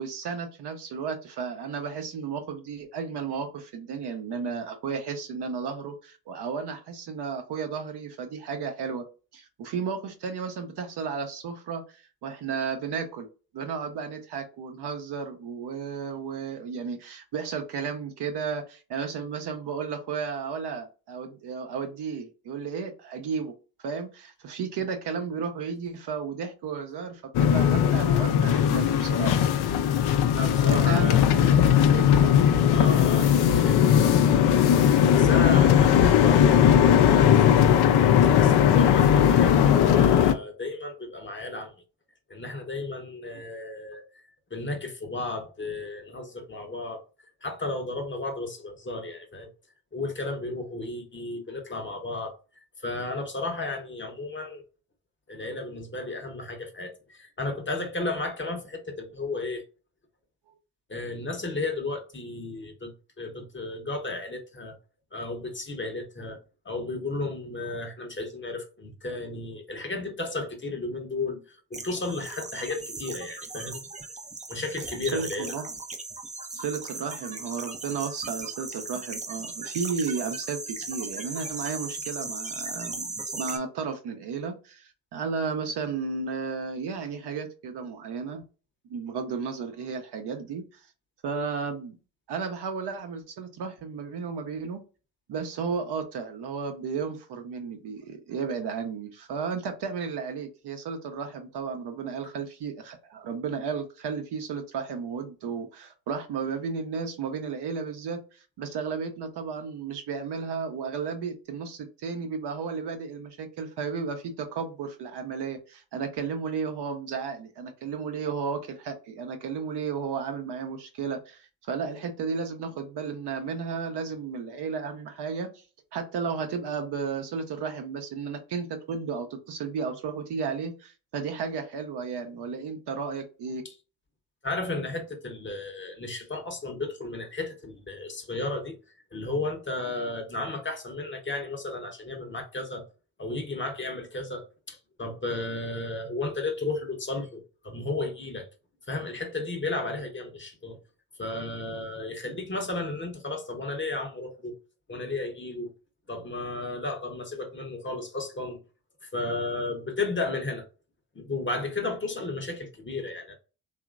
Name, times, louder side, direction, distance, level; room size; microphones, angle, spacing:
voice 1, 0.0-9.0 9.3-13.3 13.5-23.5 23.8-29.4 30.7-32.4 75.1-75.8 76.5-88.4 88.9-90.6 91.2-92.0 92.3-94.8 95.3-125.6 125.9-133.6, right 5 dB, 55° right, 0.8 m, -33 dB
sound 1, 27.3-40.3, left 9 dB, 55° left, 0.5 m, -19 dB
voice 2, 30.3-31.6 32.7-33.9 34.2-37.6 38.0-41.7 42.3-44.2 44.5-47.0 47.4-49.5 49.9-54.6 55.3-59.6 60.9-64.7 65.1-66.4 66.6-73.8 74.5-75.5 134.4-138.8 139.1-142.8 143.2-148.5 148.9-150.8 151.2-154.5 154.9-155.7 156.1-158.6 159.0-160.6 161.1-163.4, left 2 dB, 25° left, 0.9 m, -34 dB
Radio Scanning Theremin Effect, 71.7-83.6, right 3 dB, 15° right, 0.6 m, -37 dB
2.8 x 2.4 x 2.4 m
hypercardioid pair, 45°, 47 cm